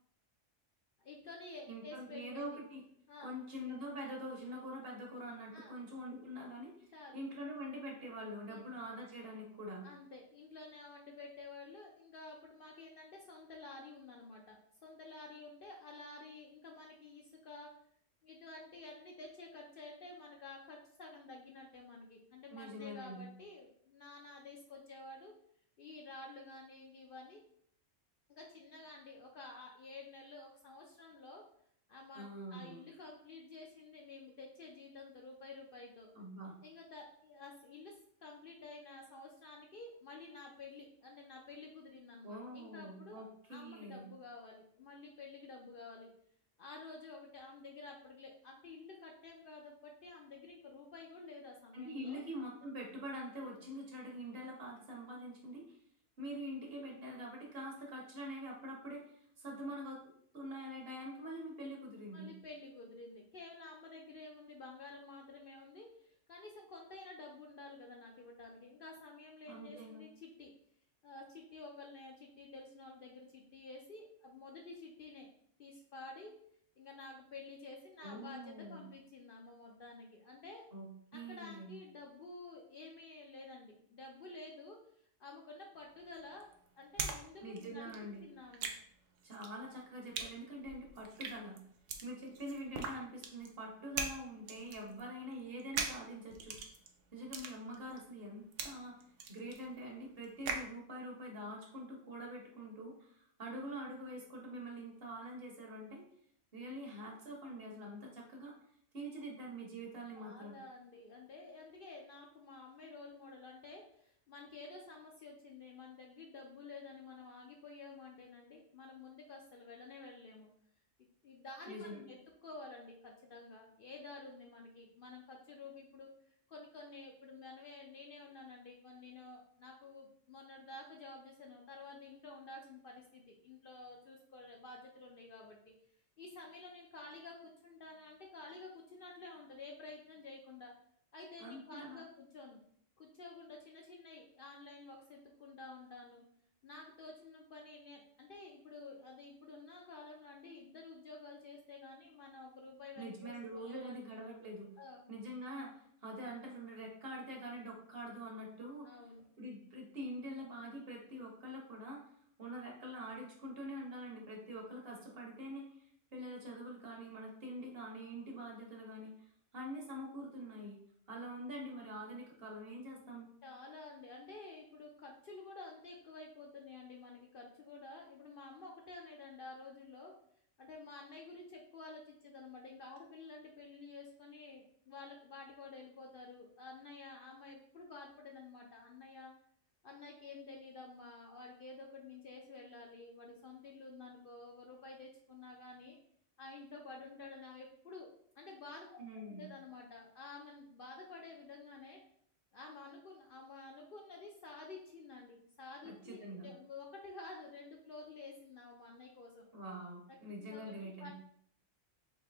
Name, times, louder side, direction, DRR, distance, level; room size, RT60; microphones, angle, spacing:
voice 1, 1.0-2.6 3.1-3.3 5.5-5.7 6.9-7.2 8.5-8.6 9.8-17.8 18.2-25.3 25.8-27.4 28.3-31.5 31.9-36.1 36.6-43.2 43.5-46.1 46.6-52.2 53.5-53.6 55.1-55.2 62.1-70.5 71.0-75.3 75.6-76.3 76.8-80.7 81.1-84.8 85.2-87.9 88.2-88.7 110.2-120.5 121.0-126.1 126.5-135.7 136.2-140.7 141.1-142.6 143.0-146.2 146.6-154.0 154.8-155.0 158.8-159.3 173.1-180.2 180.6-189.3 189.8-196.0 196.4-198.1 198.4-198.9 199.1-202.0 202.5-209.5 210.1-211.1, left 3 dB, 60° left, 1 dB, 0.6 m, -51 dB
voice 2, 1.7-2.8 3.2-6.9 7.1-9.8 22.5-23.3 32.1-32.8 36.1-36.5 42.2-44.1 51.7-55.8 56.2-60.0 60.3-62.3 69.4-70.0 78.0-78.8 80.7-81.8 87.4-88.2 89.2-91.6 92.0-96.6 97.1-98.9 99.3-106.0 106.5-108.5 108.9-110.6 121.6-122.0 141.4-142.0 153.0-154.7 155.1-158.9 159.4-162.0 162.4-169.3 169.5-170.8 171.1-173.3 199.0-199.5 205.8-206.5 209.5-211.1, equal, 55° right, -1 dB, 1.1 m, -45 dB
sound 1, 85.7-87.2 87.5-100.7, right 5 dB, 90° right, 0.9 m, -42 dB
4.2 x 2.7 x 3.3 m, 0.66 s
omnidirectional pair, 1.2 m